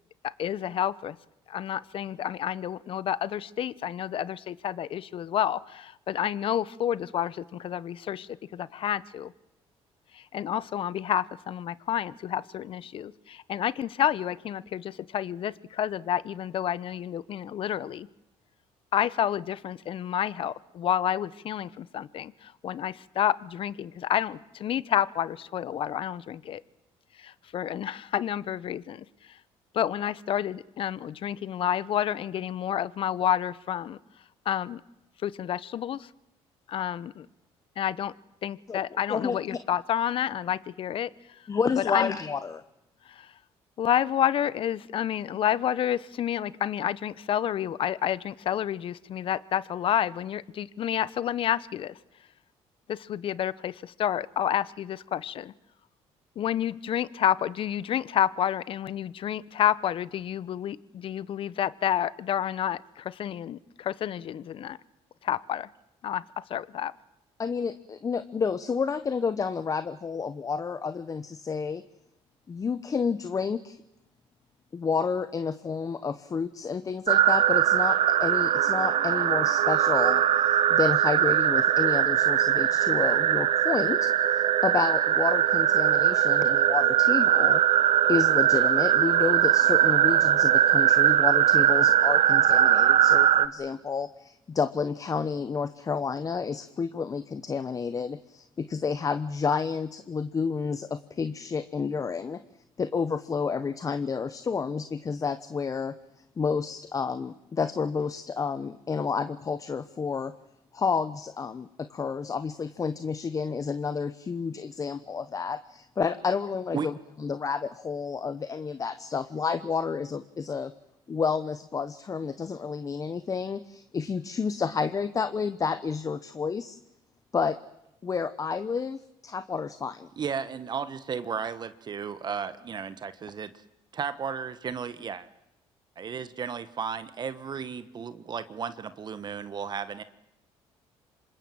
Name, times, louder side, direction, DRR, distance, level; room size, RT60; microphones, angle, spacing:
voice 1, 0.4-1.2 1.5-9.3 10.1-18.1 18.9-26.6 27.2-29.4 29.7-34.0 34.4-34.8 35.2-36.1 36.7-37.3 37.8-38.1 38.4-41.1 41.8-42.1 43.1-43.3 43.8-52.0 52.9-55.5 56.4-64.8 65.2-65.7 66.0-66.9, left 10 dB, 55° left, 19 dB, 1.0 m, -29 dB
voice 2, 41.5-42.6 67.4-71.8 72.5-73.8 74.7-87.6 88.1-102.4 102.8-105.9 106.4-110.3 110.7-116.9 117.2-120.7 121.1-126.8 127.3-127.6 128.0-130.1, left 5 dB, 30° left, 12 dB, 1.0 m, -30 dB
sound 1, 77.1-93.5, right 11 dB, 60° right, 1.4 m, -21 dB
voice 3, 130.2-133.5 133.9-135.3 136.0-140.0, right 6 dB, 40° right, 13 dB, 1.3 m, -34 dB
27.0 x 24.5 x 7.7 m, 0.88 s
cardioid pair, 105°, 11 cm